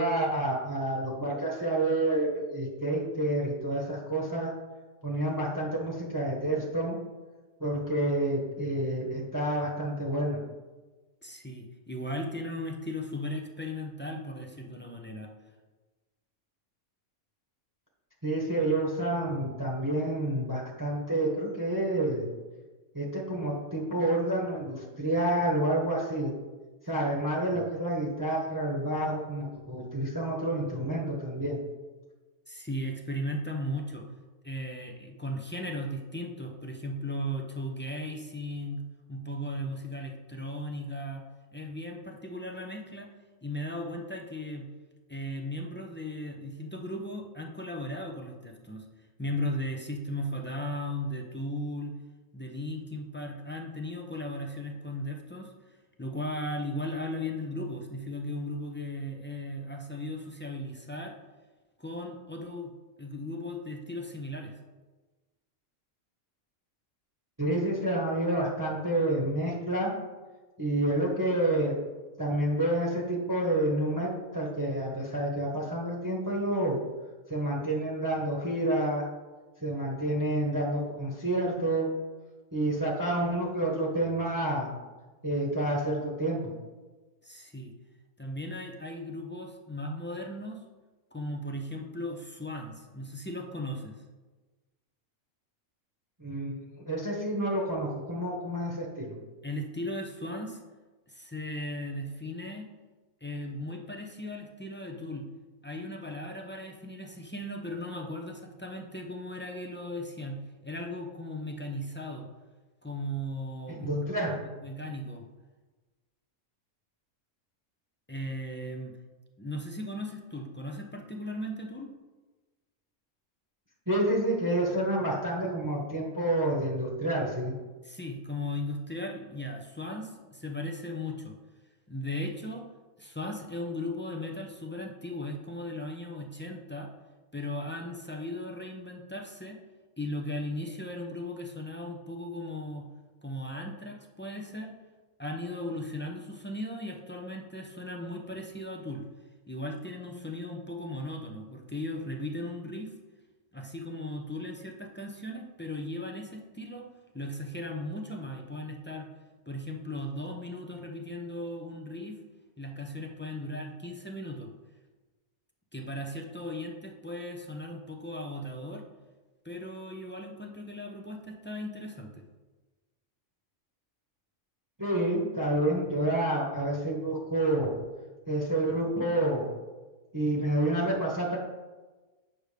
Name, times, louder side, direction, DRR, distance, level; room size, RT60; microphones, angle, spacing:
voice 1, 0.0-4.5 5.0-7.0 7.6-10.4 18.2-22.3 22.9-26.3 26.9-31.6 67.4-69.9 70.6-71.8 72.2-76.8 77.3-79.0 79.6-81.9 82.5-84.7 85.2-86.5 96.2-99.2 113.7-114.4 123.9-127.6 174.8-177.7 178.3-179.5 180.1-181.4, right 1 dB, 15° right, -4 dB, 1.1 m, -29 dB
voice 2, 11.2-15.3 27.5-27.7 32.5-34.1 34.4-38.8 39.1-41.2 41.5-43.1 43.4-44.7 45.1-48.9 49.2-52.0 52.3-55.5 56.0-61.1 61.8-62.7 63.0-64.6 87.2-87.7 88.2-90.6 91.1-94.0 99.4-100.6 101.1-102.7 103.2-105.3 105.6-112.3 112.8-115.2 118.1-119.0 119.4-121.9 127.8-131.4 131.9-132.6 133.0-136.9 137.3-139.6 140.0-142.9 143.2-144.7 145.2-149.0 149.5-152.9 153.5-156.9 157.1-159.1 159.5-162.2 162.6-164.5 165.7-168.8 169.4-172.2, left 1 dB, 15° left, 1 dB, 0.3 m, -37 dB
8.8 x 6.3 x 3.4 m, 1.2 s
omnidirectional pair, 1.5 m